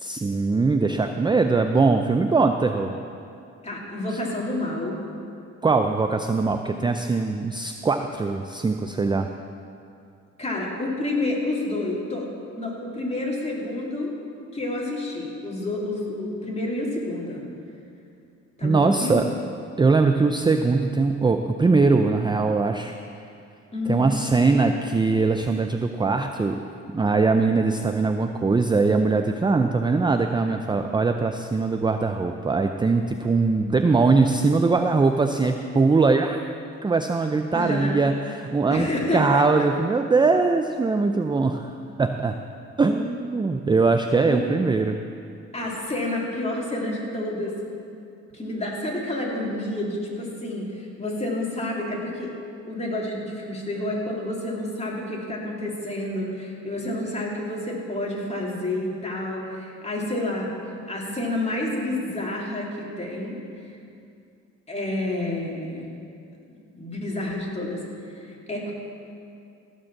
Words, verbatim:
Sim, deixar com medo. É bom, filme bom de terror. Tá, Invocação do Mal. Qual Invocação do Mal? Porque tem assim uns quatro, cinco, sei lá. Cara, o primeiro, os dois, to- não, o primeiro e o segundo que eu assisti. Os, o- os- o primeiro e o segundo. Tá no top um. Nossa, eu lembro que o segundo tem um. Oh, o primeiro, na real, eu acho. Tem uma Uhum. cena que elas estão dentro do quarto, aí a menina diz que tá vendo alguma coisa, e a mulher diz, ah, não tô vendo nada. Que a menina fala, olha pra cima do guarda-roupa. Aí tem tipo um demônio em cima do guarda-roupa, assim, aí pula, aí começa uma Aham. gritaria, um, é um caos. Eu fico, meu Deus, não é muito bom. Eu acho que é o primeiro. A cena, a pior cena de todas, que me dá. Sabe aquela agonia de tipo assim, você não sabe. É porque o negócio de, de filme de terror é quando você não sabe o que está acontecendo e você não sabe o que você pode fazer e tal. Aí, sei lá, a cena mais bizarra que tem é. Bizarra de todas. É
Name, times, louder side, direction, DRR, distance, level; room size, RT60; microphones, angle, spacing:
voice 1, 0.0-2.9 5.6-9.3 18.6-19.3 19.8-22.9 23.9-26.6 26.9-36.4 36.8-41.7 42.0-42.4 42.8-45.0, right 3 dB, 15° right, 6 dB, 0.5 m, -21 dB
voice 2, 3.6-5.0 10.4-14.1 14.5-17.4 18.6-19.3 23.7-24.1 37.5-38.0 38.7-39.4 44.3-44.4 45.5-47.5 48.3-52.3 52.7-60.5 60.9-63.8 64.7-65.9 66.4-68.7, left 1 dB, 20° left, -3 dB, 2.8 m, -29 dB
16.0 x 5.3 x 7.3 m, 2.5 s
cardioid pair, 90°, 30 cm